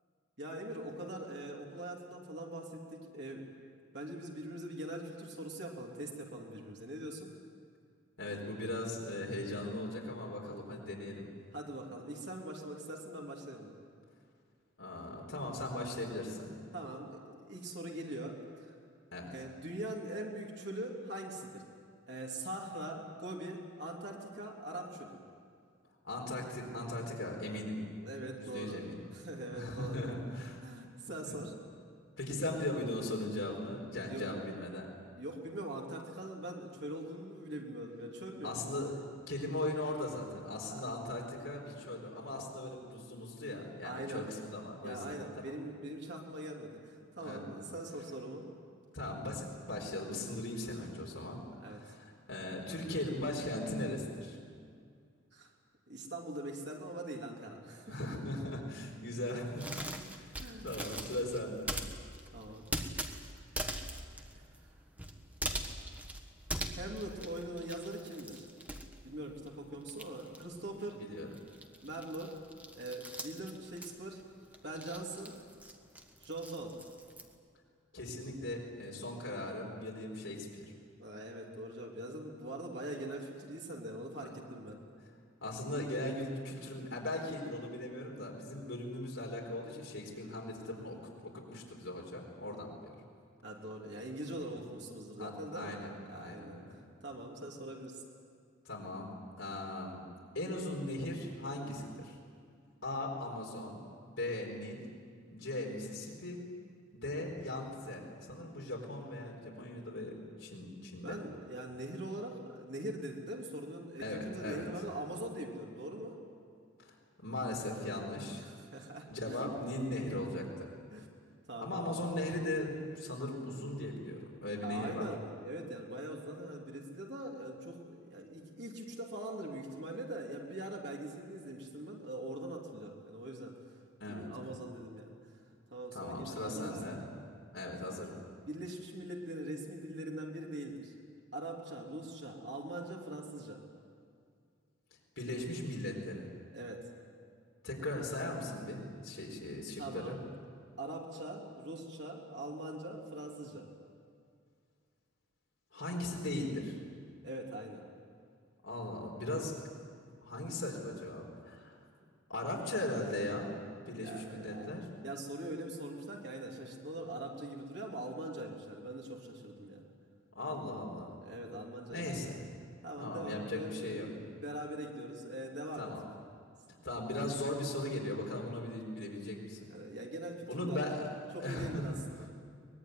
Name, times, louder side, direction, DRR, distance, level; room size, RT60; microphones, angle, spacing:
voice 1, 0.4-3.4 3.9-7.3 11.5-13.8 16.7-18.7 19.3-21.6 22.1-25.2 28.0-30.0 30.6-31.5 33.9-34.3 35.2-38.6 40.6-40.8 43.8-44.3 44.8-48.5 51.6-51.8 55.3-55.5 55.9-58.1 60.4-60.8 62.3-62.7 64.3-64.7 66.7-68.5 69.0-71.2 71.8-72.4 72.7-74.2 74.6-75.4 76.2-76.8 81.0-84.8 92.5-92.7 93.4-98.0 111.0-116.2 118.5-119.5 120.9-121.1 121.5-122.0 124.6-133.6 134.1-135.1 135.7-136.9 138.5-140.9 141.3-143.6 146.5-146.8 149.8-150.2 150.8-153.7 157.2-157.8 164.0-164.7 165.0-169.9 171.2-172.5 172.8-175.9 179.7-180.9 181.3-182.3, right 1 dB, 55° right, -1 dB, 3.4 m, -42 dB
voice 2, 8.2-11.3 14.8-16.6 19.1-19.3 26.0-27.8 28.4-29.0 29.5-30.6 31.3-31.4 32.2-34.9 38.4-45.2 47.2-47.4 48.9-51.4 51.7-54.4 57.9-59.8 60.1-60.2 60.6-61.7 70.9-71.3 77.9-80.6 84.2-84.3 85.4-92.9 94.3-94.6 95.2-96.6 98.6-99.1 99.4-100.1 100.3-102.1 102.8-103.8 104.1-104.8 105.3-106.4 106.9-111.2 114.0-114.6 116.8-118.4 119.1-120.7 121.6-125.1 134.0-134.3 135.9-137.0 137.5-138.2 145.2-146.3 147.6-150.2 155.7-156.8 158.6-159.6 160.2-161.8 162.3-163.5 163.9-164.8 170.3-171.1 171.9-172.4 173.0-174.1 175.8-176.0 176.8-179.7 180.5-181.1 181.4-181.8, left 1 dB, 75° left, -3 dB, 4.4 m, -39 dB
sound 1, 59.5-69.5 69.8-77.3, right 1 dB, 10° right, 1.4 m, -42 dB
24.0 x 21.0 x 9.5 m, 2.2 s
head